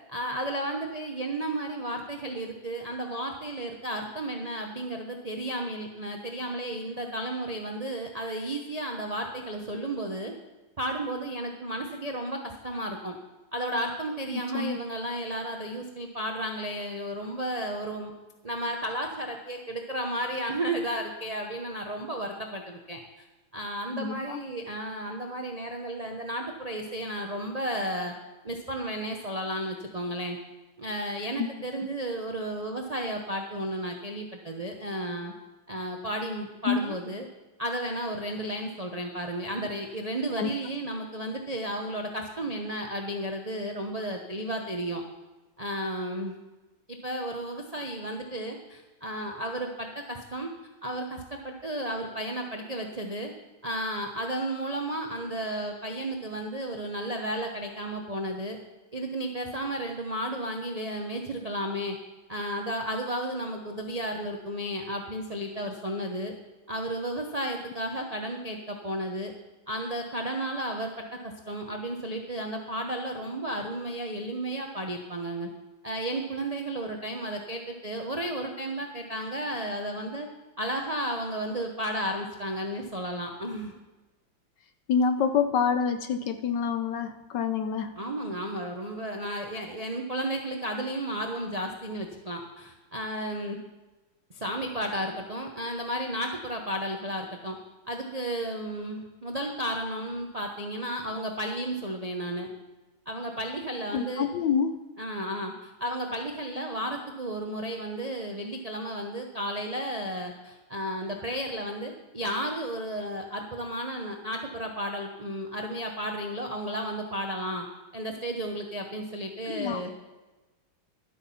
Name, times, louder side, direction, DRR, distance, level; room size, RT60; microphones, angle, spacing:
voice 1, 0.1-10.3 10.8-13.2 13.5-18.1 18.4-23.3 23.5-28.1 28.4-30.4 30.8-35.3 35.7-37.3 37.6-45.0 45.6-46.4 46.9-50.5 50.8-53.3 53.6-58.6 58.9-62.0 62.3-66.3 66.7-69.3 69.7-75.5 75.8-80.3 80.6-83.7 88.0-93.6 94.3-97.6 97.9-102.5 103.1-104.2 105.0-117.7 117.9-119.9, right 1 dB, 80° right, 2 dB, 0.3 m, -33 dB
voice 2, 23.9-24.4 31.4-31.6 36.6-36.9 40.4-40.5 84.9-87.9 103.9-104.8 119.5-119.8, left 6 dB, 75° left, 10 dB, 1.1 m, -27 dB
12.0 x 8.5 x 5.5 m, 1.1 s
omnidirectional pair, 2.4 m